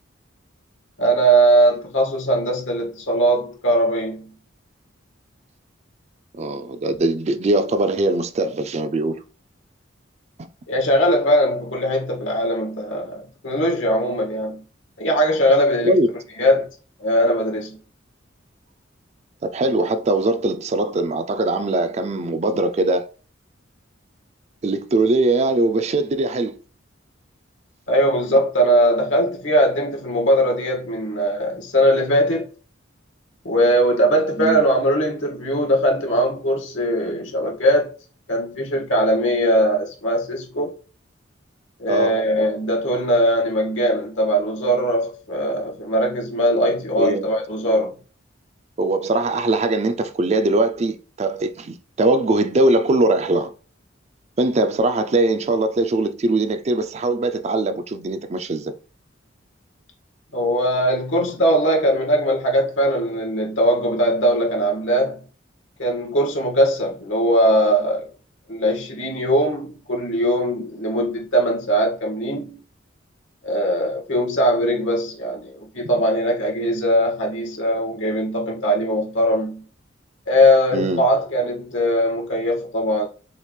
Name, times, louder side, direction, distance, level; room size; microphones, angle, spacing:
voice 1, 1.0-4.3 10.7-14.6 15.0-16.0 16.4-16.7 17.0-17.8 27.9-32.5 33.4-37.9 38.3-40.7 41.8-47.9 60.3-65.2 65.8-68.1 68.5-72.6 73.4-79.6 80.3-83.1, equal, 85° left, 1.7 m, -20 dB
voice 2, 6.4-9.2 15.8-16.1 19.4-23.1 24.6-26.6 34.4-34.6 41.9-42.2 47.0-47.2 48.8-53.5 54.4-58.7 80.7-81.0, right 2 dB, 35° right, 0.4 m, -21 dB
6.4 x 2.4 x 3.2 m
head